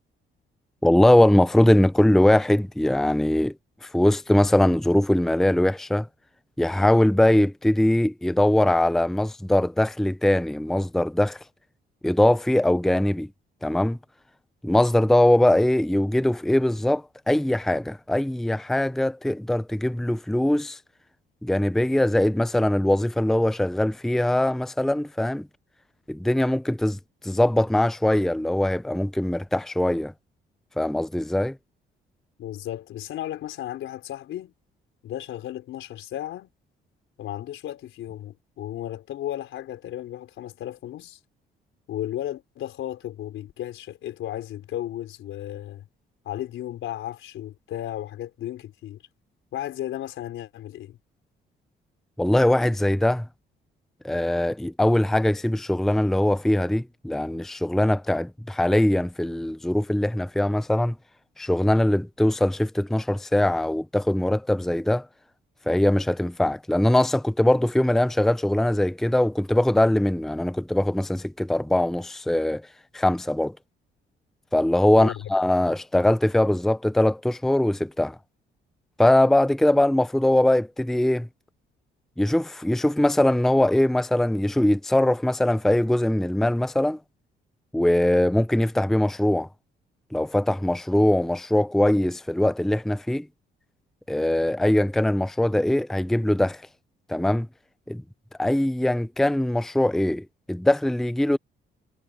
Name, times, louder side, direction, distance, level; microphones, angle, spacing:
voice 1, 0.8-3.5 3.8-6.1 6.6-11.4 12.0-13.3 13.6-14.0 14.6-20.8 21.4-25.5 26.1-30.1 30.8-31.6 52.2-53.3 54.0-60.9 61.4-65.1 65.7-72.7 72.9-73.5 74.5-78.2 79.0-81.3 82.2-87.0 87.7-89.5 90.1-93.3 94.1-96.6 97.1-97.5 97.9-98.0 98.4-101.4, left 1 dB, ahead, 0.6 m, -21 dB
voice 2, 32.4-34.5 35.0-36.5 37.2-41.2 41.9-45.9 46.2-49.0 49.5-51.0 74.9-75.3, left 12 dB, 80° left, 4.3 m, -34 dB
cardioid pair, 90°, 20 cm